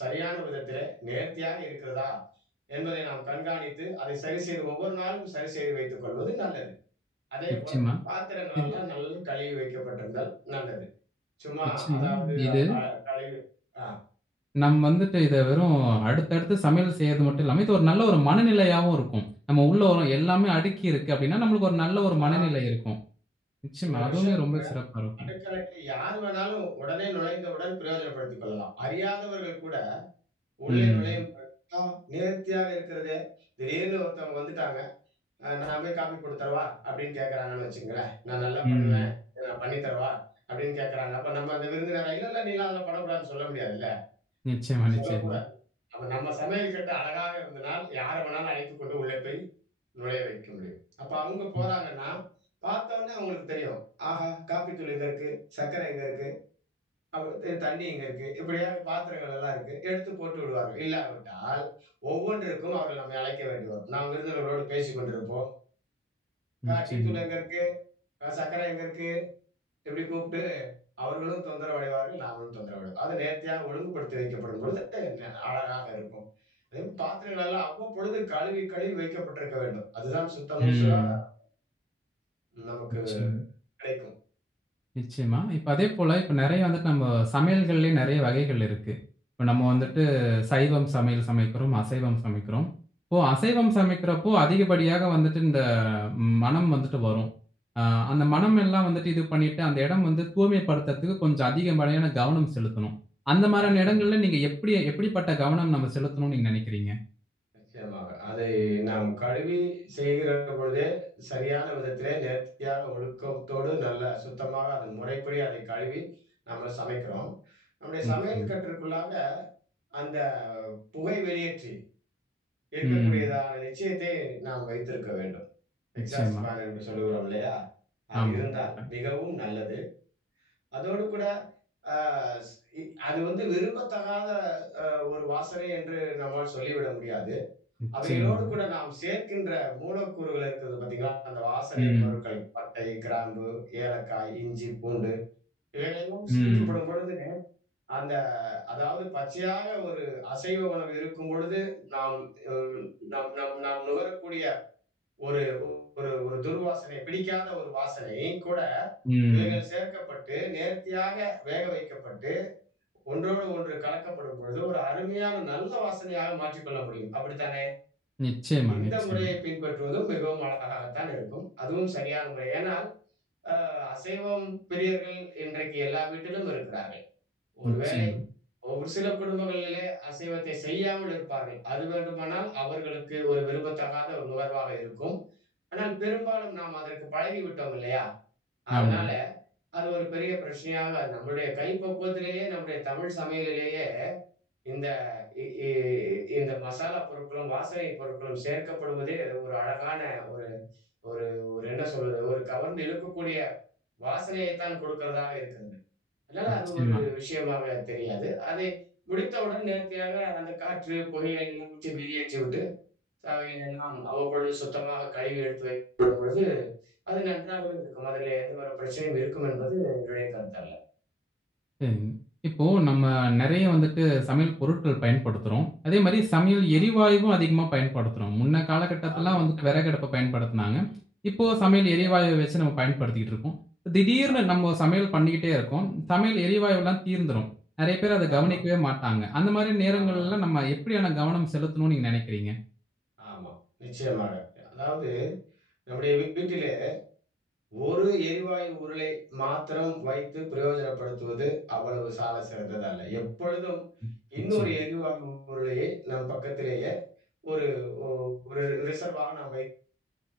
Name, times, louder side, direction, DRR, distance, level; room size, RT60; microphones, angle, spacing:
voice 1, 0.0-2.2 2.7-6.7 7.3-10.8 11.4-13.4 13.7-14.0 22.2-22.4 23.8-24.7 25.2-30.0 30.6-33.2 33.6-34.9 35.4-40.2 40.5-44.0 45.0-45.5 45.9-49.4 49.9-52.2 52.6-56.4 57.1-61.7 62.0-65.5 66.7-67.8 68.2-69.3 69.9-76.2 76.7-81.2 82.5-83.4 83.8-84.1 89.7-89.9 98.2-98.5 103.6-104.0 107.7-116.1 116.5-117.3 117.8-119.5 119.9-121.8 122.7-125.4 125.9-127.6 128.1-129.9 130.7-131.4 131.8-137.4 137.9-145.2 145.7-147.4 147.9-154.6 155.2-158.9 159.3-162.5 163.1-167.7 168.7-172.9 173.4-177.0 177.6-178.2 178.6-185.2 185.7-188.1 188.7-189.3 189.7-194.2 194.7-200.6 201.0-203.5 204.0-205.7 206.3-208.8 209.1-212.7 213.2-216.7 217.1-220.8 226.7-226.8 229.1-229.5 232.0-232.1 234.3-234.5 238.3-238.6 239.9-240.3 243.2-243.5 243.8-245.3 245.9-247.0 247.7-253.8 254.3-257.0 257.4-259.6, equal, 80° right, -4 dB, 3.7 m, -32 dB
voice 2, 11.9-12.8 14.5-23.0 23.7-25.3 30.7-31.2 38.6-39.1 44.4-45.4 51.6-51.7 66.6-67.2 80.6-81.2 83.2-83.4 85.0-89.0 89.4-92.7 93.1-97.3 97.8-102.9 103.3-107.0 118.0-118.5 122.8-123.3 126.2-126.5 128.1-128.5 138.1-138.6 141.8-142.2 146.3-146.7 159.1-159.6 168.2-169.3 177.6-178.2 188.7-189.1 206.8-207.0 221.8-222.1 222.4-231.0 231.2-233.5 233.9-237.5 237.8-242.6 254.6-254.7, equal, ahead, -2 dB, 0.9 m, -24 dB
9.1 x 4.2 x 3.3 m, 0.38 s
head